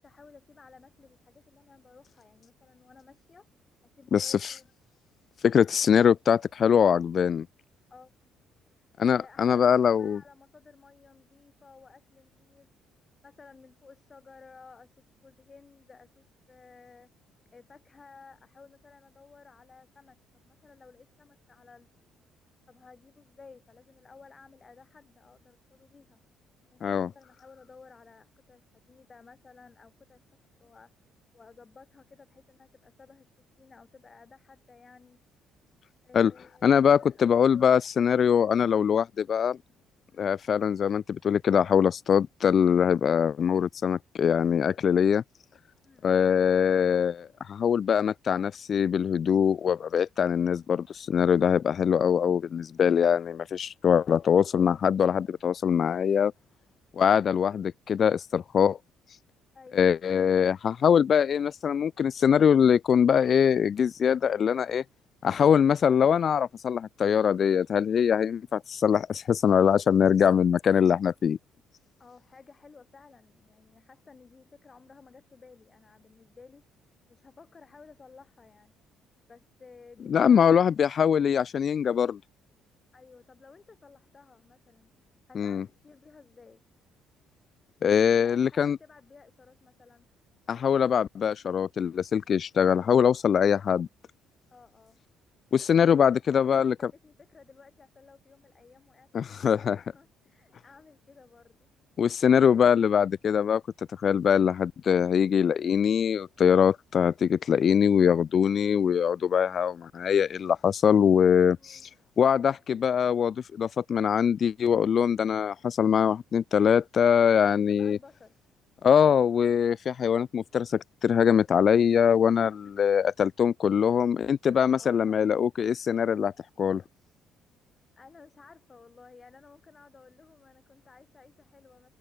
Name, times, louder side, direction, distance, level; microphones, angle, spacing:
voice 1, 0.0-3.5 4.0-4.7 7.9-8.1 8.7-12.7 13.2-17.1 17.5-20.2 20.4-21.9 22.7-26.2 26.7-30.2 30.6-30.9 31.3-33.3 33.6-35.2 36.0-37.7 40.1-40.4 45.8-46.5 53.9-54.2 59.5-59.8 72.0-76.7 77.1-78.7 79.2-80.8 82.9-84.9 85.3-86.6 88.1-90.1 94.5-95.0 96.2-101.6 111.6-111.9 117.7-118.3 122.2-122.7 124.7-125.2 128.0-131.9, left 4 dB, 25° left, 5.6 m, -54 dB
voice 2, 5.4-7.5 9.0-10.2 26.8-27.1 36.1-36.3 36.6-39.6 40.2-45.2 46.0-56.3 56.9-58.8 59.7-64.8 65.2-71.4 80.1-82.2 85.4-85.6 87.8-88.8 90.5-93.9 95.5-96.7 99.1-99.8 102.0-103.6 104.0-111.9 112.2-118.0 118.8-122.5 122.8-126.3 126.6-126.8, left 7 dB, 45° left, 0.3 m, -23 dB
cardioid pair, 115°, 0 cm